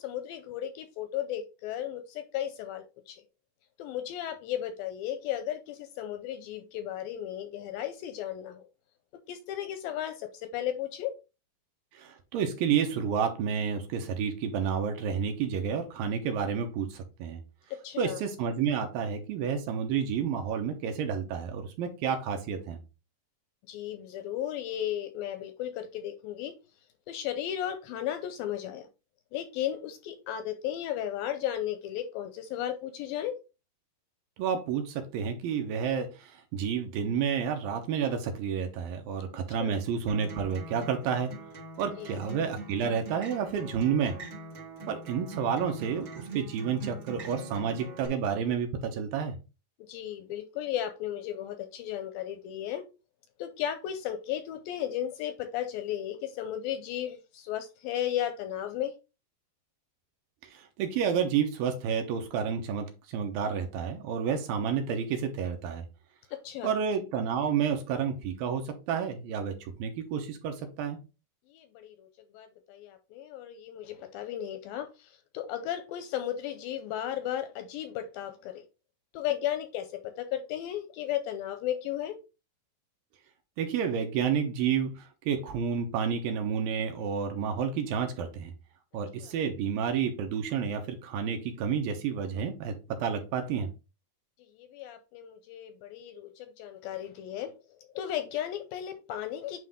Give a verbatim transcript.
समुद्री घोड़े की फोटो देखकर मुझसे कई सवाल पूछे। तो मुझे आप ये बताइए कि अगर किसी समुद्री जीव के बारे में गहराई से जानना हो, तो किस तरह के सवाल सबसे पहले पूछें? तो इसके लिए शुरुआत में उसके शरीर की बनावट, रहने की जगह और खाने के बारे में पूछ सकते हैं। तो अच्छा, इससे समझ में आता है कि वह समुद्री जीव माहौल में कैसे ढलता है और उसमें क्या खासियत है। जी ज़रूर, ये मैं बिल्कुल करके देखूंगी। तो शरीर और खाना तो समझ आया, लेकिन उसकी आदतें या व्यवहार जानने के लिए कौन से सवाल पूछे जाएं? तो आप पूछ सकते हैं कि वह जीव दिन में या रात में ज़्यादा सक्रिय रहता है और खतरा अच्छा, महसूस होने पर वह क्या करता है और जी क्या वह अकेला रहता है या फिर झुंड में। और इन सवालों से उसके जीवन चक्र और सामाजिकता के बारे में भी पता चलता है। जी, बिल्कुल, ये आपने मुझे बहुत अच्छी जानकारी दी है। तो क्या कोई संकेत होते हैं जिनसे पता चले कि समुद्री जीव स्वस्थ है या तनाव में? देखिए, अगर जीव स्वस्थ है तो उसका रंग चमक चमकदार रहता है और वह सामान्य तरीके से तैरता है। अच्छा, और तनाव में उसका रंग फीका हो सकता है या वह छुपने की कोशिश कर सकता है। ये बड़ी रोचक बात बताई आपने और ये मुझे पता भी नहीं था। तो अगर कोई समुद्री जीव बार-बार अजीब बर्ताव करे, तो वैज्ञानिक कैसे पता करते हैं कि वह तनाव में क्यों है? देखिए, वैज्ञानिक जीव के खून, पानी के नमूने और माहौल की जांच करते हैं और अच्छा, इससे बीमारी, प्रदूषण या फिर खाने की कमी जैसी वजहें प- पता लग पाती हैं। जी, ये भी आपने मुझे बड़ी रोचक जानकारी दी है। तो वैज्ञानिक पहले पानी की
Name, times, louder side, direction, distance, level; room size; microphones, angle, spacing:
voice 1, 0.0-3.2 3.8-8.7 9.3-11.1 17.8-18.2 23.7-26.5 27.1-28.9 29.3-33.3 39.6-39.8 42.0-42.2 49.9-52.8 53.4-58.9 66.4-66.8 71.5-72.1 72.3-78.5 79.1-82.2 89.2-89.3 94.6-97.5 98.0-99.6, left 11 dB, 80° left, 2.2 m, -35 dB
voice 2, 11.9-17.4 18.0-22.8 34.4-41.3 41.8-44.2 44.9-49.3 60.4-65.8 66.6-71.0 83.6-88.5 88.9-93.7, right 7 dB, 75° right, 2.5 m, -30 dB
Acoustic guitar, 40.1-48.1, right 2 dB, 45° right, 2.1 m, -43 dB
9.4 x 3.1 x 3.6 m
omnidirectional pair, 4.5 m